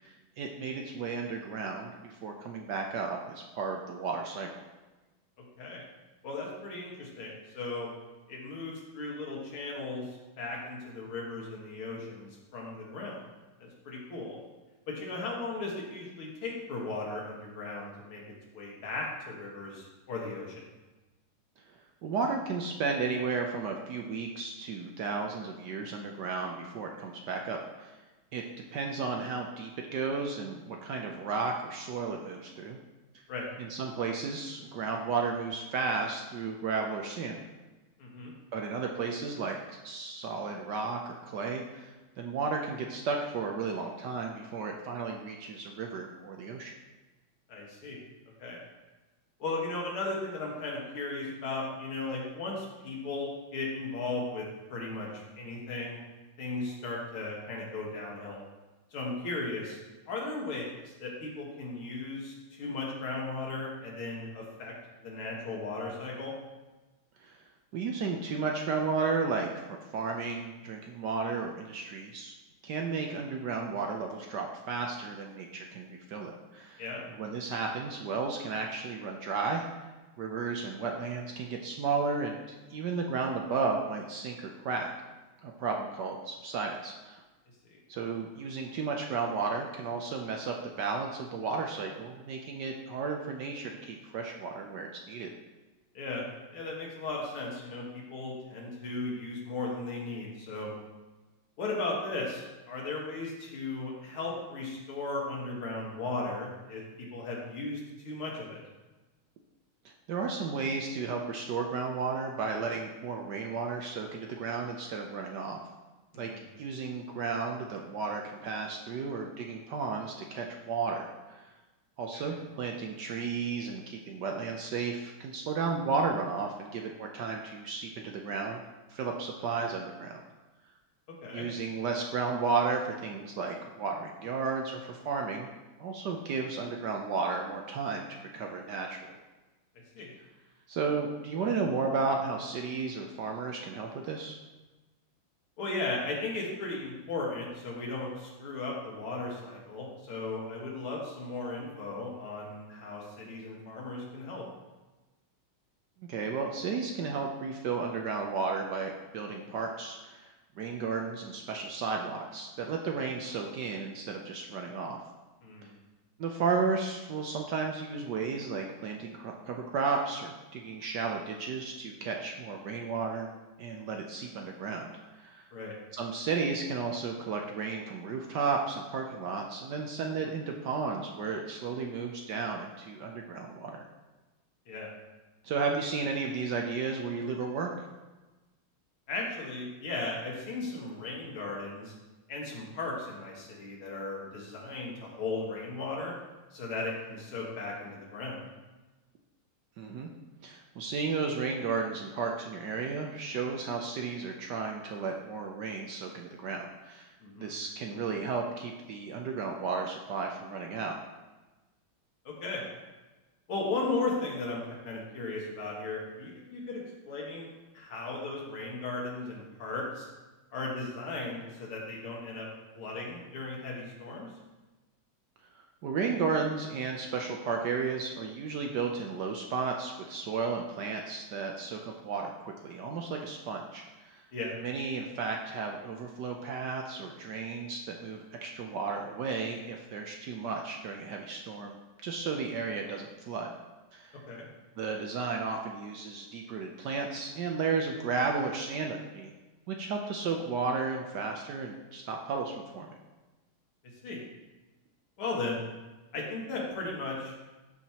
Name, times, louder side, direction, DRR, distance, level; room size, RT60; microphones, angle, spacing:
voice 1, 0.0-4.5 22.0-27.9 28.3-28.4 28.7-32.8 33.6-37.4 38.5-46.7 67.2-67.4 67.7-72.3 72.6-76.8 77.1-79.7 80.2-82.4 82.7-84.9 85.4-87.2 87.9-95.3 109.8-115.6 116.1-116.3 116.6-121.5 122.0-128.6 128.9-130.2 131.3-135.5 135.8-139.1 140.7-144.4 156.1-165.0 166.2-173.3 173.6-174.9 175.2-175.5 175.9-183.8 185.4-187.7 199.8-200.1 200.4-207.1 207.4-211.0 225.8-234.2 234.6-241.8 242.0-243.5 243.9-244.2 244.8-249.3 249.7-252.9, right 5 dB, 70° right, 2 dB, 1.1 m, -33 dB
voice 2, 6.2-7.9 8.3-10.1 10.4-13.2 13.6-14.4 14.9-18.2 18.5-20.7 33.3-33.5 38.0-38.3 47.5-48.0 48.4-48.6 49.4-56.0 56.4-58.4 58.9-59.8 60.1-64.7 65.0-66.3 76.8-77.0 87.6-87.8 95.9-100.7 101.6-108.6 116.1-116.5 122.1-122.4 131.2-131.5 139.9-140.1 145.6-154.5 165.4-165.7 175.5-175.8 184.7-184.9 189.1-191.9 192.3-196.2 196.5-198.4 207.2-207.5 212.3-212.6 213.5-217.5 217.7-220.1 220.5-222.5 222.7-224.3 234.3-234.6 244.3-244.5 254.0-254.2 255.2-255.6 256.1-257.4, left 3 dB, 85° left, -2 dB, 2.4 m, -36 dB
12.0 x 4.6 x 2.9 m, 1.1 s
omnidirectional pair, 2.3 m